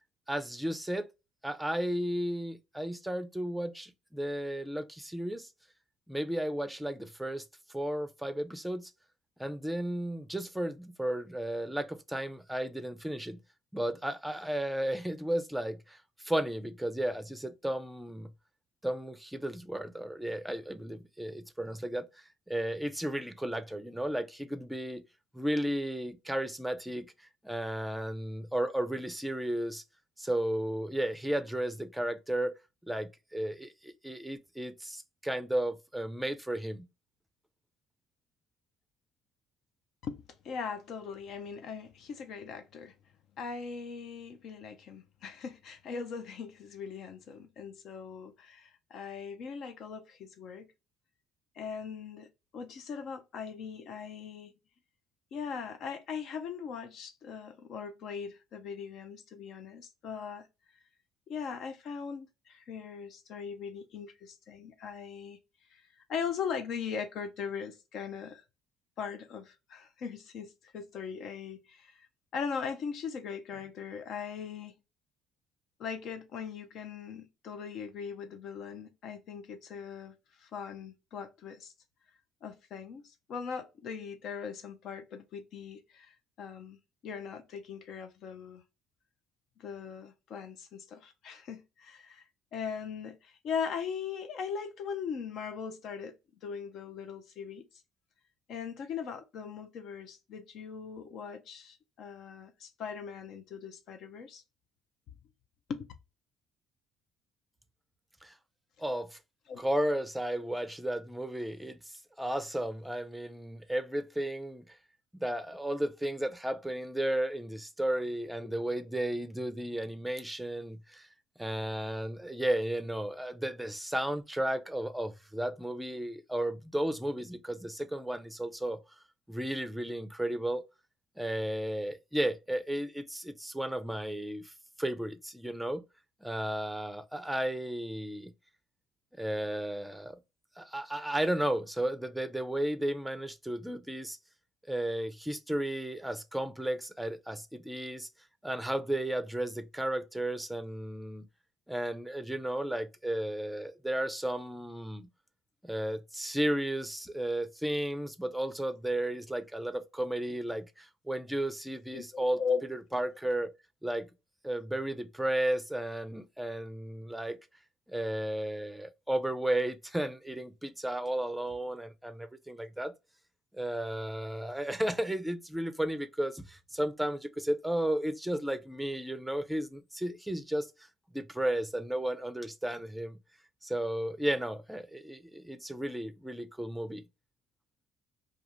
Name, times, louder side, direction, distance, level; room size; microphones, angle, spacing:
voice 1, 0.3-1.1 1.4-5.5 6.1-7.4 7.7-8.9 9.4-13.4 13.7-18.3 18.8-22.1 22.5-25.0 25.3-27.1 27.4-29.8 30.2-32.5 32.8-36.9 108.2-108.3 108.8-109.2 109.6-114.8 115.1-121.1 121.4-128.8 129.3-130.6 131.2-134.5 134.8-135.8 136.2-138.3 139.1-140.2 140.6-144.2 144.7-148.1 148.4-151.2 151.7-155.1 155.6-163.5 163.8-164.1 164.4-167.4 167.9-172.9 173.5-180.7 181.1-183.2 183.6-187.0, right 1 dB, 5° right, 0.5 m, -34 dB
voice 2, 40.0-42.9 43.4-50.7 51.6-54.5 55.3-60.5 61.3-65.4 65.7-65.8 66.1-68.4 69.0-72.1 72.3-74.7 75.8-81.7 82.4-86.8 87.0-88.6 89.6-92.2 92.5-97.6 98.5-104.4 105.7-105.9 109.5-109.6 161.9-162.6 162.9-163.0, left 6 dB, 65° left, 0.6 m, -40 dB
2.4 x 2.4 x 3.0 m
hypercardioid pair, 65°, 0 cm